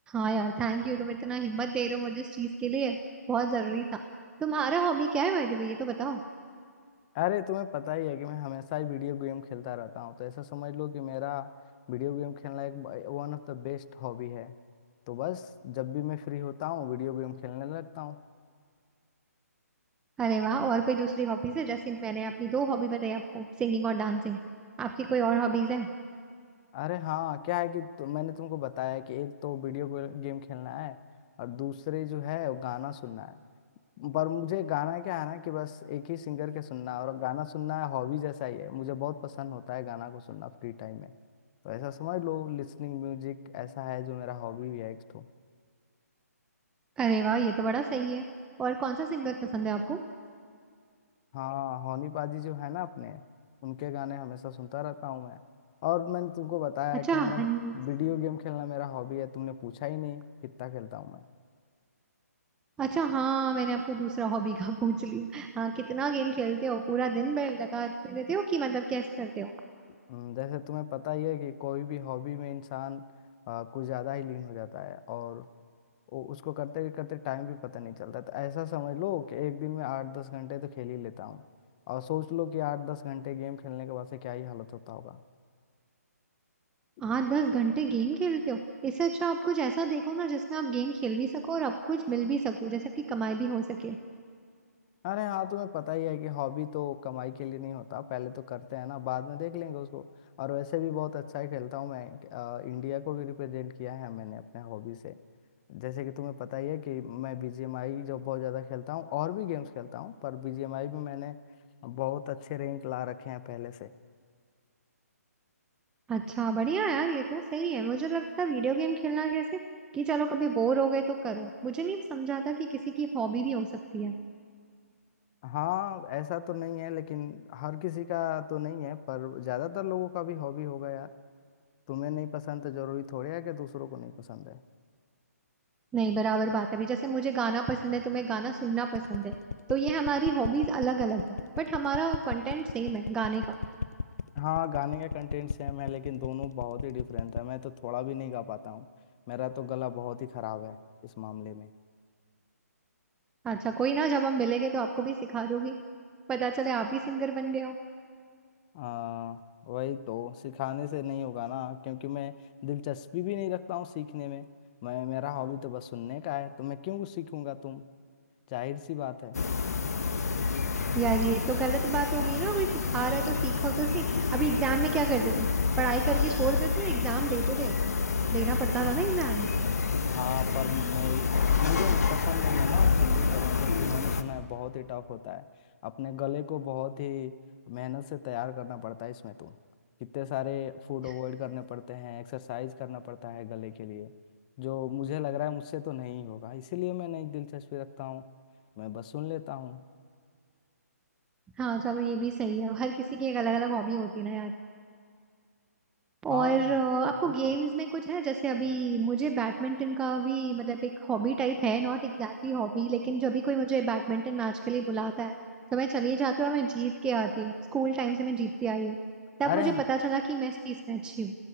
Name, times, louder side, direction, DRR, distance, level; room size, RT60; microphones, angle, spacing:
voice 1, 0.1-3.0 3.3-4.0 4.4-6.2 20.2-24.4 24.8-25.9 47.0-48.2 48.6-50.0 57.1-57.8 62.8-69.5 87.0-94.0 116.1-119.6 119.9-123.7 123.9-124.1 135.9-139.3 139.7-141.2 141.6-143.6 153.4-155.7 156.3-157.7 170.9-175.5 175.8-177.7 178.3-179.5 191.0-191.1 201.6-204.5 206.2-215.4 215.7-219.0 219.4-221.3, right 5 dB, 10° right, 6 dB, 0.9 m, -29 dB
voice 2, 7.1-11.5 11.9-14.5 15.1-18.2 26.7-31.0 31.4-33.4 34.0-41.1 41.6-45.3 51.3-53.2 53.6-55.4 55.8-57.4 57.7-61.2 70.1-73.1 73.5-75.5 76.1-81.4 81.9-85.2 95.0-100.0 100.4-105.1 105.7-111.4 111.8-113.9 125.4-131.1 131.9-134.6 144.4-148.9 149.3-150.8 151.0-151.7 158.7-164.5 164.8-167.8 168.5-169.4 180.1-185.4 185.8-187.3 187.7-189.6 190.0-194.1 194.6-198.2 198.8-199.8 206.3-206.7 207.2-207.5 219.4-219.8, left 13 dB, 30° left, 15 dB, 0.7 m, -35 dB
sound 1, 139.0-147.5, left 5 dB, 85° left, 0.6 m, -34 dB
sound 2, 169.3-184.2, left 5 dB, 70° left, 1.6 m, -28 dB
28.0 x 18.0 x 8.3 m, 2.1 s
hypercardioid pair, 150°, 9 cm